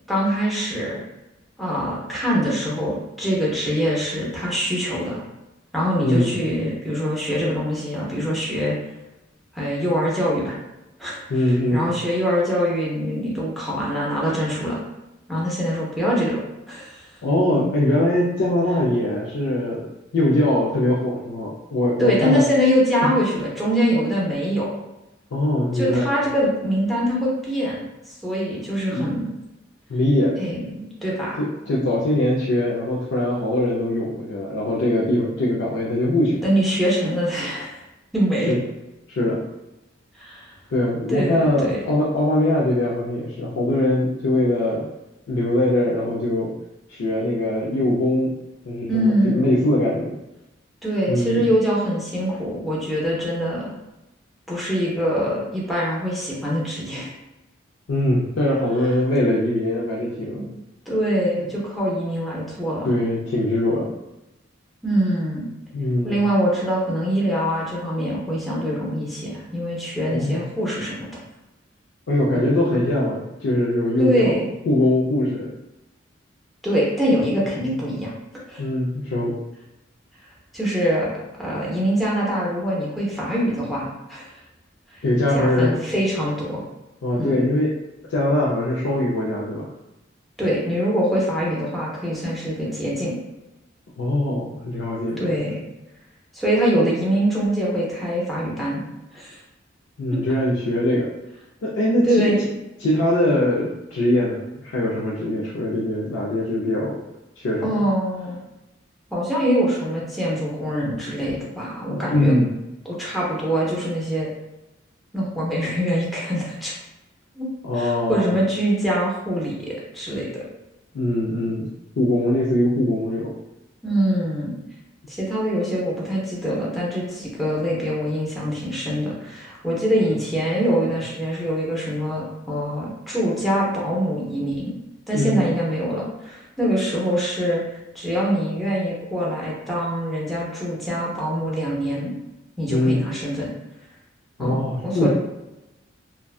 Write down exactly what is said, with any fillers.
刚开始呃看的时候，这个职业是他需求的，然后你就去，比如说学这个东西啊，比如说学呃幼儿教育吧，嗯，然后学幼儿教育你你都考完了，拿到证书了，然后他现在说不要这个。哦，哎，原来加拿大也是幼教特别火是吗？我我对，但他现在又加回去了，中间有的没有，哦，明白，就他这个名单它会变，所以就是很，理解。哎，对吧？就就早些年缺，然后突然好多人都涌过去了，然后这个地方这个岗位他就不缺。等你学成了就没了。是是的，对，我对看对对。澳大澳大利亚这边好像也是，好多人就为了留在这儿，然后就学那个幼工，那是什么，就类嗯。似的感觉。对，其实幼嗯，教很辛苦，我觉得真的不是一个一般人会喜欢的职业。嗯，但是好多人为了移民还是挺，对，就靠移民来做了。对，挺执着的。嗯，另外嗯，我知道可能医疗啊这方面也会相对容易一些，因为缺那些哦，护士什么的。哎呦，感觉都很像，就是这种幼教、对护工、护士。对，但有一个肯定不一样，嗯，是吗？就是呃，移民加拿大，如果你会法语的话，这个加分加分儿，非常多。哦，对，因嗯。为加拿大好像是双语国家，对吧？对，你如果会法语的话，可以算是一个捷径。哦，了解。对，所以他有的移民中介会开法语班。嗯，就让你学这个。那哎，那其其对。其他的职业呢？还有什么职业？除了这些，哪些是比较缺人的？哦，好像也有什么建筑工人之类的吧，我感觉嗯，都差不多，就是那些那活儿没人愿意干的那种，或者什么哦，居家护理之类的。嗯嗯，护工类似于护工这种。嗯，其他的有些我不太记得了，但这几个类别我印象挺深的。我记得以前有一段时间是有一个什么呃住家保姆移民，但现在应该嗯，没有了。那个时候是只要你愿意过来当人家住家保姆两年，你就可以拿嗯，身份。嗯，哦，我所住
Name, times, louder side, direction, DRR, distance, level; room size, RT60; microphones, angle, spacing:
voice 1, 0.1-1.0 1.6-5.2 5.7-8.8 9.5-10.6 11.0-14.8 15.3-16.4 16.7-17.1 22.0-24.7 25.7-27.8 28.2-29.3 30.4-31.4 36.4-37.8 38.1-38.5 40.2-40.5 41.1-41.9 48.9-49.5 50.8-53.7 54.5-57.1 60.3-60.4 60.9-63.0 64.8-65.5 66.0-71.2 72.3-72.5 74.0-74.5 76.6-78.1 78.5-78.6 80.5-84.3 84.9-85.0 85.3-86.6 87.2-87.4 90.4-93.1 95.2-95.6 96.3-98.8 99.1-99.4 100.1-100.2 102.0-102.4 107.6-108.4 109.1-112.3 112.9-114.3 115.1-116.7 117.4-117.5 117.7-120.3 123.8-124.5 125.1-134.7 135.1-137.6 137.9-142.1 142.6-143.5 144.4-145.1, equal, ahead, -6 dB, 0.5 m, -24 dB
voice 2, 6.0-6.3 11.3-11.8 17.2-19.9 20.1-22.4 25.3-26.1 28.9-29.0 29.9-30.4 31.4-36.4 38.5-38.6 39.1-39.4 40.7-44.9 45.3-46.5 46.9-48.3 48.7-50.2 51.1-51.4 57.9-60.5 62.8-63.9 65.7-66.2 70.1-70.4 72.1-74.4 74.7-75.5 78.6-79.3 85.0-85.8 87.0-87.7 88.1-89.7 94.0-95.4 100.0-101.1 101.6-102.3 102.8-107.0 107.4-107.7 111.9-112.5 117.6-118.3 120.9-121.7 122.0-123.3 135.1-135.5 142.7-143.0 144.4-145.1, left 1 dB, 75° left, -5 dB, 0.4 m, -22 dB
2.5 x 2.2 x 2.3 m, 0.96 s
head